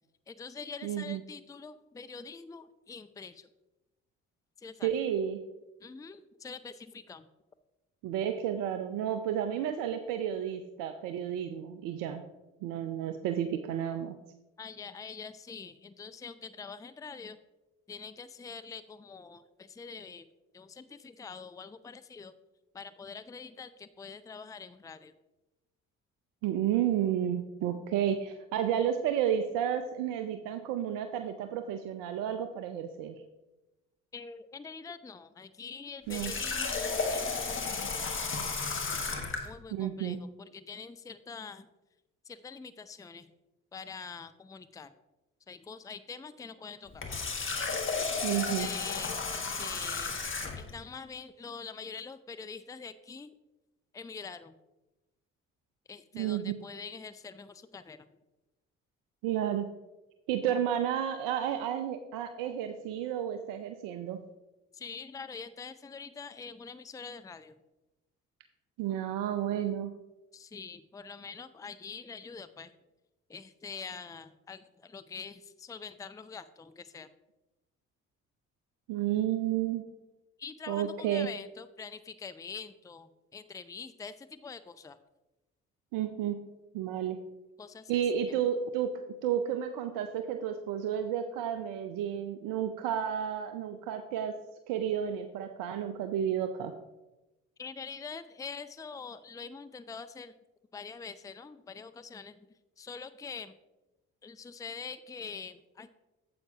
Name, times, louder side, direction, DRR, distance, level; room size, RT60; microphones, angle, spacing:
voice 1, 0.3-3.4 4.6-4.9 5.8-7.3 14.6-17.4 17.9-20.3 20.5-22.3 22.7-25.1 34.1-37.9 39.4-41.7 42.3-43.3 43.7-44.9 45.5-47.1 48.3-50.2 50.6-53.3 53.9-54.5 55.9-58.0 64.7-67.5 70.3-72.7 73.3-77.1 80.4-85.0 87.6-87.9 97.6-100.3 100.7-102.4 102.8-103.5 104.2-105.9, left 5 dB, 10° left, 12 dB, 0.5 m, -45 dB
voice 2, 0.8-1.2 4.8-5.4 8.0-12.2 12.6-14.2 26.4-33.2 36.1-36.3 39.7-40.2 48.2-48.7 56.1-56.5 59.2-59.6 60.3-64.2 68.8-69.9 78.9-79.9 80.7-81.3 85.9-86.4 86.7-87.2 87.9-94.4 94.7-96.7, right 9 dB, 75° right, 8 dB, 0.6 m, -31 dB
Water tap faucet, 36.1-39.5 46.9-50.7, left 4 dB, 35° left, 1.5 m, -33 dB
9.4 x 7.9 x 2.8 m, 1.0 s
hypercardioid pair, 50°, 34 cm